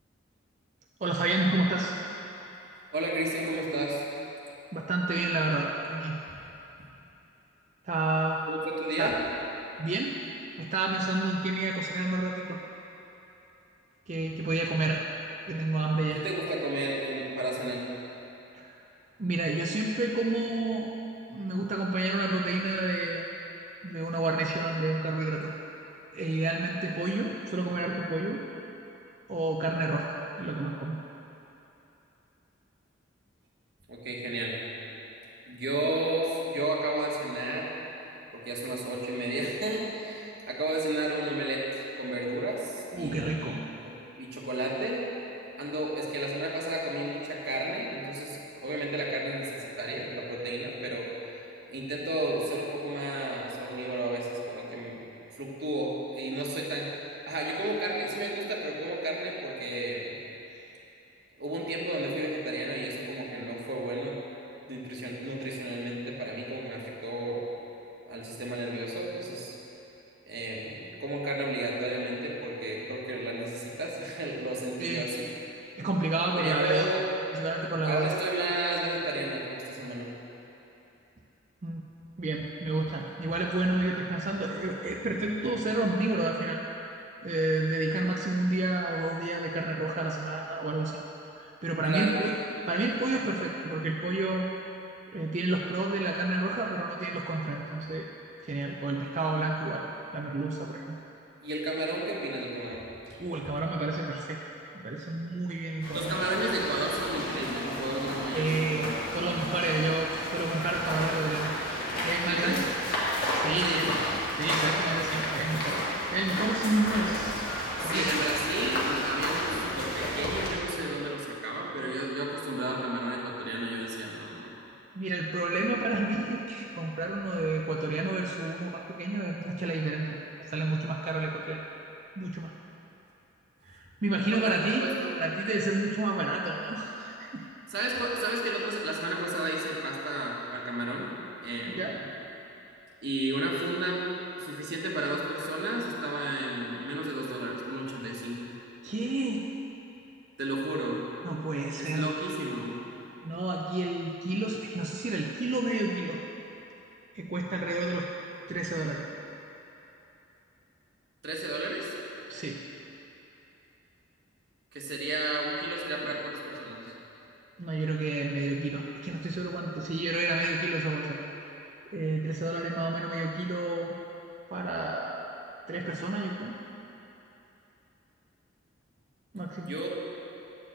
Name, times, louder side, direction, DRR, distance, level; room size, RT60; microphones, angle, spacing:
voice 1, 1.0-1.9 4.7-6.2 7.8-8.4 9.0-9.1 9.8-10.2 10.6-12.6 14.1-15.0 15.5-16.2 18.5-18.8 19.2-20.9 21.3-23.2 23.8-25.5 26.1-28.4 29.3-31.0 42.9-43.6 74.8-75.0 75.8-76.9 77.3-78.1 81.6-81.8 82.2-86.6 87.2-91.0 91.4-92.3 92.7-94.5 95.1-98.1 98.4-99.8 100.1-100.9 103.2-104.4 104.7-106.1 108.3-108.9 109.1-111.5 112.0-112.6 113.3-113.9 114.4-115.8 116.1-117.2 117.8-118.1 124.9-131.6 132.2-132.5 133.7-134.8 135.1-137.4 141.7-141.9 148.8-149.5 151.2-152.1 153.2-156.2 157.1-158.1 158.5-159.0 162.3-162.6 167.6-171.2 171.9-174.0 174.5-175.2 175.7-176.6 179.3-179.7, right 2 dB, 40° right, 0 dB, 0.5 m, -30 dB
voice 2, 2.9-4.0 6.3-6.4 8.5-9.2 16.1-17.9 33.9-34.6 35.5-37.7 38.3-41.7 42.0-43.6 44.2-45.1 45.5-51.1 51.6-55.0 55.3-57.0 57.2-60.2 61.4-64.2 64.7-67.5 68.1-69.5 70.3-75.3 76.4-77.0 77.8-80.1 91.8-92.2 101.4-103.2 105.9-109.5 112.3-112.6 113.6-113.8 114.8-115.0 117.8-124.5 125.6-125.7 134.3-135.1 137.7-141.1 141.4-142.1 143.0-144.1 144.4-148.5 150.4-151.0 151.8-152.7 161.2-161.9 164.7-166.8 179.7-179.9, right 1 dB, 55° right, -2 dB, 1.2 m, -32 dB
sound 1, 105.8-120.5, equal, 50° left, 1.8 m, -32 dB
9.0 x 4.4 x 7.4 m, 3.0 s
head